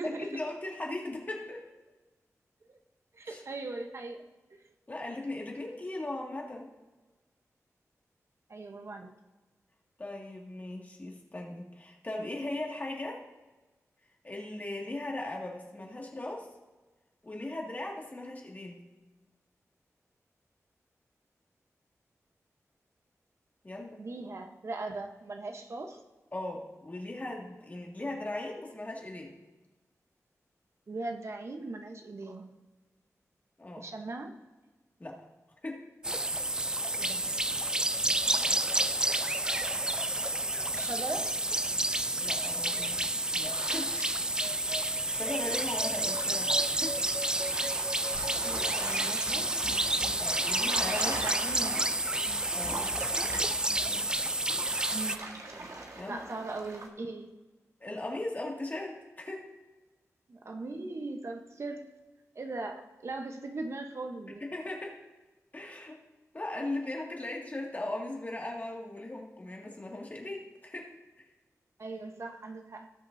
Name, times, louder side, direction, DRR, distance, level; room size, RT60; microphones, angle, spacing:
voice 1, 0.0-1.6 3.3-3.4 4.9-6.7 10.0-13.2 14.2-16.5 17.2-18.8 23.6-24.0 26.3-29.3 33.6-33.9 35.0-35.2 35.6-35.8 42.2-43.0 43.3-44.2 45.1-47.0 50.2-51.1 52.5-52.8 56.0-56.2 57.8-59.5 64.4-65.0 65.5-66.0 66.3-71.3, left 2 dB, 30° left, -1 dB, 2.0 m, -38 dB
voice 2, 3.1-4.2 4.5-4.6 8.5-9.1 24.0-26.0 30.9-32.5 33.8-34.4 37.0-37.3 38.3-38.4 40.5-41.4 46.3-46.4 48.4-49.5 50.9-51.8 52.7-53.0 54.9-55.5 56.1-57.4 60.3-61.8 62.3-64.4 71.8-72.9, right 2 dB, 55° right, 4 dB, 0.9 m, -39 dB
sound 1, 36.0-55.2, right 1 dB, 15° right, 0.4 m, -30 dB
sound 2, 43.5-56.9, right 2 dB, 75° right, 1.5 m, -42 dB
sound 3, 48.1-54.1, left 2 dB, 55° left, 3.0 m, -46 dB
18.0 x 6.6 x 2.6 m, 1.2 s
wide cardioid pair, 110°, 6 cm